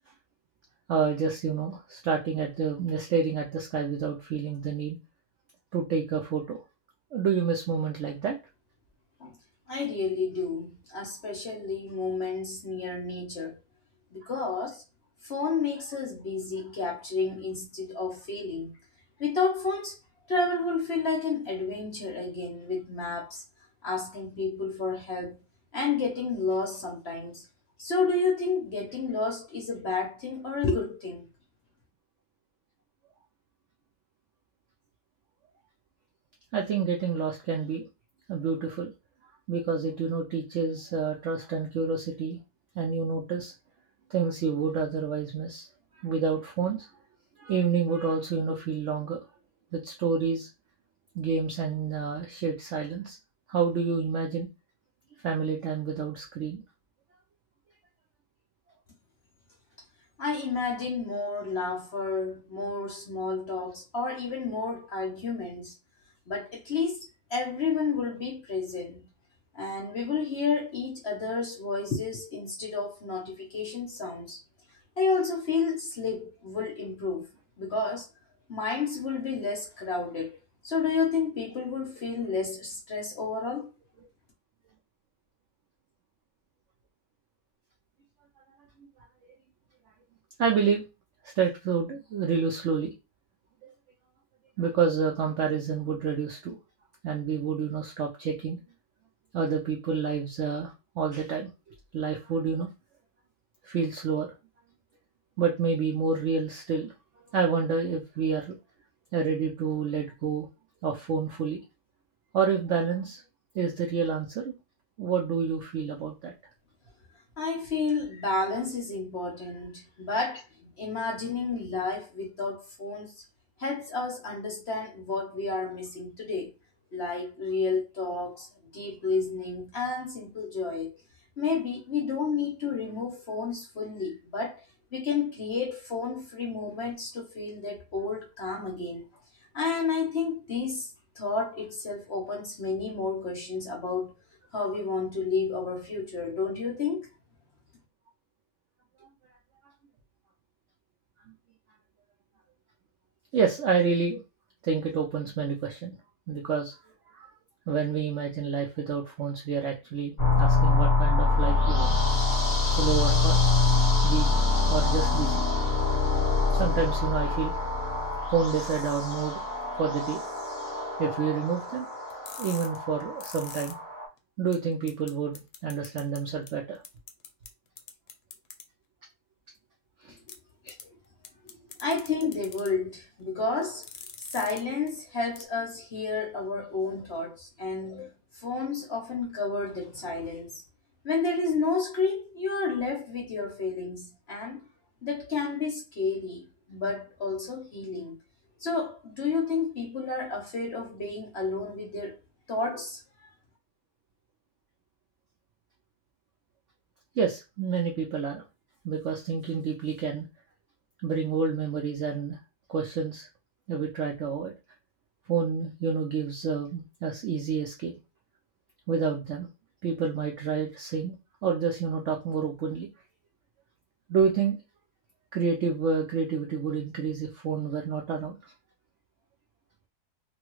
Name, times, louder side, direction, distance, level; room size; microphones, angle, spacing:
voice 1, 0.9-5.0 5.7-6.6 7.1-8.4 36.5-37.8 38.3-38.9 39.5-42.4 42.8-43.5 44.1-45.7 46.0-46.9 47.4-49.2 49.7-50.5 51.2-53.2 53.5-54.5 55.2-56.6 90.4-90.8 91.4-92.9 94.6-96.6 97.0-98.6 99.3-101.5 101.9-102.7 103.6-104.3 105.4-106.9 107.3-108.6 109.1-110.5 110.8-111.6 112.3-113.2 113.5-114.5 115.0-116.3 153.3-154.2 154.6-156.0 156.3-156.7 157.2-157.3 157.7-162.0 162.6-163.5 164.0-164.3 164.7-165.4 166.5-167.5 168.3-169.4 169.7-170.2 171.0-171.9 172.4-173.8 174.4-176.8 180.0-180.2 207.2-208.4 208.8-210.3 211.0-212.4 212.7-213.3 213.7-214.5 215.3-217.9 218.9-219.5 219.8-221.2 221.4-222.9 224.1-224.6 225.3-228.4, right 6 dB, 75° right, 0.6 m, -28 dB
voice 2, 9.7-13.6 14.1-14.8 15.2-18.7 19.2-19.9 20.3-23.4 23.8-25.3 25.7-27.4 27.8-31.3 60.2-65.7 66.3-67.0 67.3-69.1 69.5-74.4 75.0-77.3 77.6-78.1 78.5-80.4 80.6-83.7 117.4-123.1 123.6-126.5 126.9-128.5 128.7-131.0 131.4-134.6 134.9-139.0 139.5-140.9 141.2-144.1 144.5-147.1 180.6-180.7 181.8-183.8 184.2-190.6 191.0-194.7 195.0-198.2 198.6-202.2 202.5-203.3, left 4 dB, 55° left, 0.8 m, -31 dB
sound 1, 160.2-174.1, left 3 dB, 35° left, 1.1 m, -25 dB
sound 2, 172.1-173.7 174.2-174.3 174.5-174.6 174.9-175.1 175.3-176.2 176.5-176.6 176.8-177.5 177.8-178.6 180.3-180.4 180.7-180.8 181.2-182.7 183.6-184.6 184.9-185.0 185.4-185.5, left 7 dB, 70° left, 1.0 m, -42 dB
2.9 x 2.3 x 3.0 m
omnidirectional pair, 1.8 m